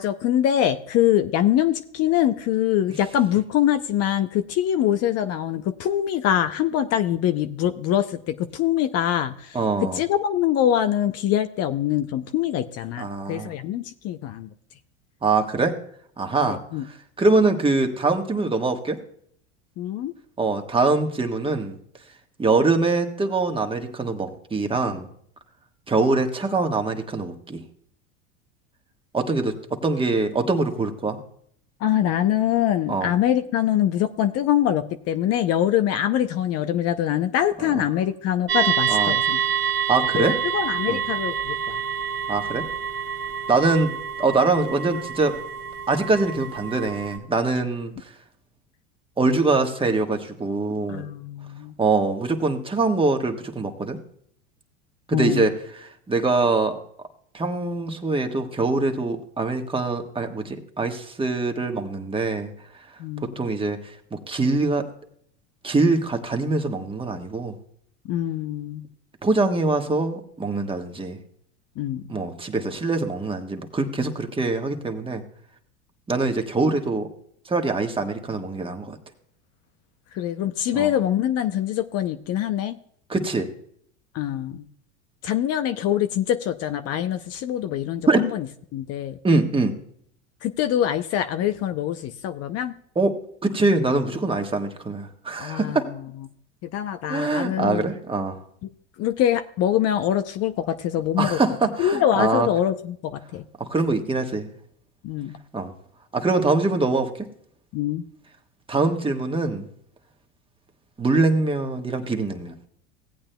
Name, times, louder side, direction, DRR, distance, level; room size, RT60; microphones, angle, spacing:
voice 1, 0.0-9.6 9.9-14.5 16.4-16.8 19.8-20.1 31.8-39.4 40.1-40.3 40.5-41.8 50.9-51.7 55.1-55.5 63.0-63.4 68.1-68.9 71.8-72.0 80.1-82.8 84.1-84.7 85.2-88.4 88.7-89.2 90.4-92.7 95.4-95.8 96.6-97.8 98.6-98.7 99.0-101.4 101.8-103.4 105.0-105.4 107.7-108.0, left 11 dB, 45° left, 9 dB, 0.6 m, -24 dB
voice 2, 9.5-10.0 13.0-13.5 15.2-15.8 16.2-19.0 20.4-21.8 22.4-25.1 25.9-27.6 29.1-31.2 32.9-33.1 37.6-37.8 38.9-39.1 39.9-40.4 40.9-41.0 42.3-42.7 43.5-43.9 44.2-45.4 45.9-48.1 49.2-51.0 51.8-54.0 55.1-56.8 57.3-62.9 63.2-64.9 65.6-67.5 69.2-71.2 72.1-75.2 76.1-77.1 77.4-79.0 80.7-80.9 83.1-83.5 88.1-88.2 89.2-89.7 92.9-95.9 97.1-98.4 101.2-102.5 103.6-104.5 105.5-105.7 106.1-107.3 108.7-109.7 111.0-112.5, right 3 dB, 15° right, 4 dB, 1.3 m, -23 dB
sound 1, 38.5-47.2, right 8 dB, 45° right, 1.7 m, -27 dB
17.0 x 8.6 x 2.2 m, 0.65 s
supercardioid pair, 105°, 35 cm